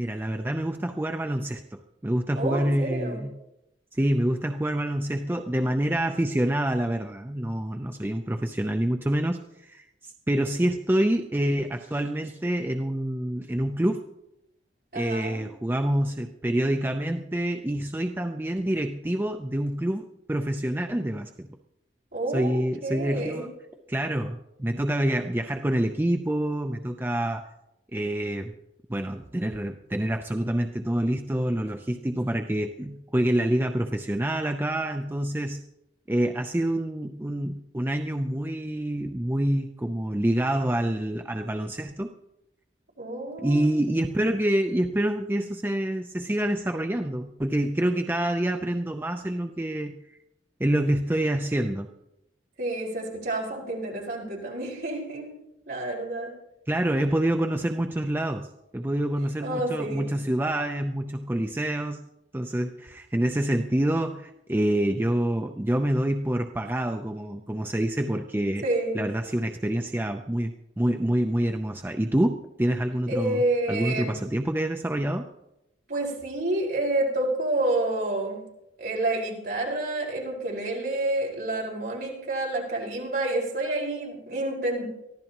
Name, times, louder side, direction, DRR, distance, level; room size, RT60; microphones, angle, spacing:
voice 1, 0.0-3.3 3.9-14.0 14.9-21.5 22.3-23.5 23.9-27.5 27.9-28.5 28.9-35.6 36.1-42.1 43.4-50.0 50.6-51.9 56.7-62.0 62.3-68.6 68.9-70.5 70.8-73.4 73.7-75.3, right 1 dB, 10° right, 4 dB, 0.5 m, -27 dB
voice 2, 2.4-3.2 14.9-15.4 22.1-23.5 43.0-43.7 52.6-55.3 55.7-56.3 59.4-60.1 68.6-69.1 73.1-74.2 75.9-78.4 78.8-84.9, right 2 dB, 55° right, -3 dB, 4.7 m, -29 dB
23.0 x 15.0 x 3.0 m, 0.88 s
head